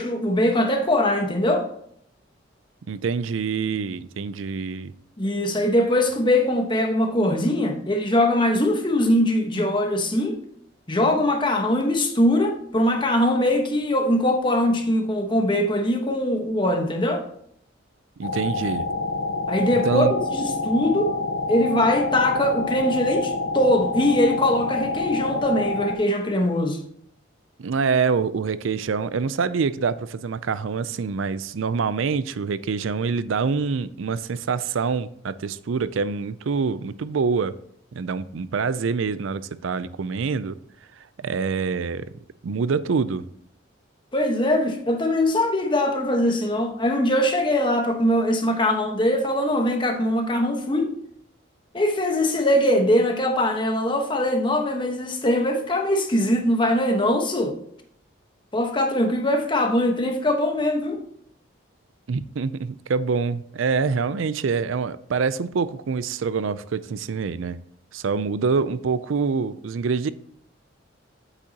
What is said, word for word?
o bacon até corar, entendeu? Entendi, entendi. Isso, aí depois que o bacon pega uma corzinha, ele joga mais um fiozinho de, de óleo assim, joga o macarrão e mistura para o macarrão meio que incorporar um tiquinho com, com o bacon ali e com o óleo, entendeu? Entendi. Aí Então, depois disso tudo, ele vai e taca o creme de leite todo. E ele coloca requeijão também, viu? Requeijão cremoso. é, o, o requeijão, eu não sabia que dá para fazer macarrão assim, mas normalmente o requeijão ele dá um- uma sensação, a textura que é muito, muito boa, né? Dá um, um prazer mesmo na hora que você tá ali comendo, é, muda tudo. Pois é, bicho. Eu também não sabia que dava pra fazer assim, não. Aí um dia eu cheguei lá pra comer esse macarrão dele e falou, não, vem cá comer o macarrão, fui. Ele fez esse leguedê naquela panela lá, eu falei, não, mas esse trem vai ficar meio esquisito, não vai não, é não, senhor. Pode ficar tranquilo, vai ficar bom, o trem fica bom mesmo, viu? Fica bom. É, realmente, é, é uma- parece um pouco com esse estrogonofe que eu te ensinei, né? Só muda um pouco os ingredientes.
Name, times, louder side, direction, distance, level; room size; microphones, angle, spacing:
voice 1, 0.0-1.7 5.2-10.4 10.9-17.2 19.5-21.2 21.5-26.8 44.1-50.9 51.7-57.6 58.5-61.0, left 1 dB, 25° left, 1.2 m, -22 dB
voice 2, 2.9-4.9 18.2-18.9 19.9-20.1 27.6-37.5 37.9-40.6 41.2-42.1 42.4-43.2 62.1-67.6 67.9-70.1, right 5 dB, 80° right, 0.5 m, -25 dB
sound 1, 18.2-25.9, left 3 dB, 85° left, 0.9 m, -27 dB
8.9 x 8.2 x 2.9 m
head